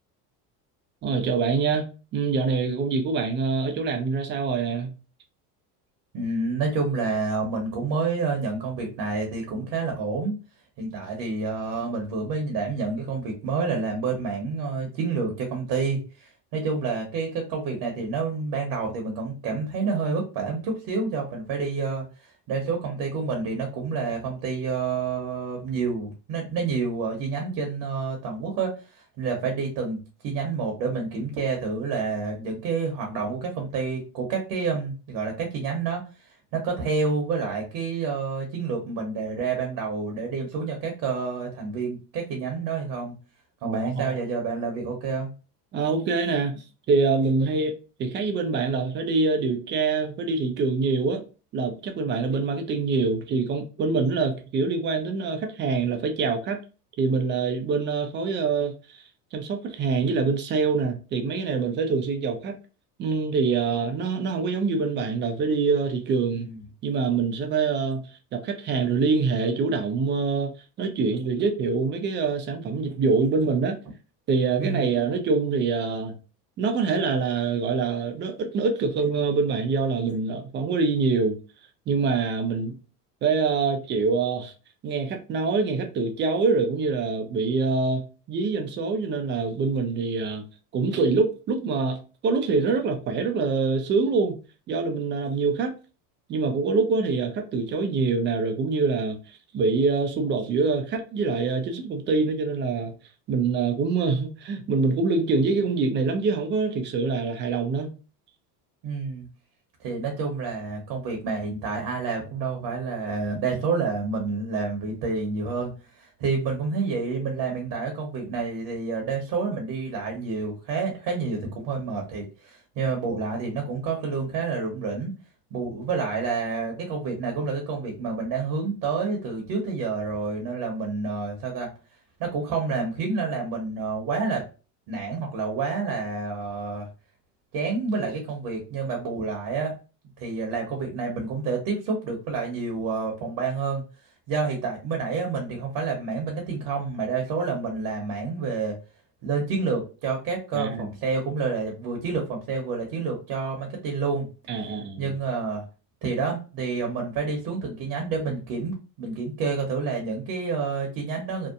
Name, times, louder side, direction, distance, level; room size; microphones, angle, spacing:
voice 1, 1.0-1.9 2.1-4.9 43.6-44.2 45.7-47.7 48.0-51.2 51.5-56.6 57.0-59.0 59.3-62.6 63.0-66.5 66.8-73.8 74.3-76.1 76.6-81.4 81.9-82.8 83.2-84.5 84.8-90.5 90.7-94.4 94.7-95.7 96.3-102.9 103.3-107.9 150.5-150.9 154.5-155.1, right 4 dB, 25° right, 0.3 m, -25 dB
voice 2, 6.1-10.4 10.8-43.1 43.6-45.3 66.3-66.6 74.6-74.9 108.8-109.3 109.8-125.1 125.5-131.7 132.2-134.4 134.9-136.9 137.5-139.7 140.2-143.8 144.3-148.7 149.2-154.3 155.0-155.6 156.0-161.5, right 4 dB, 55° right, 0.8 m, -29 dB
2.7 x 2.1 x 2.3 m
supercardioid pair, 105°, 48 cm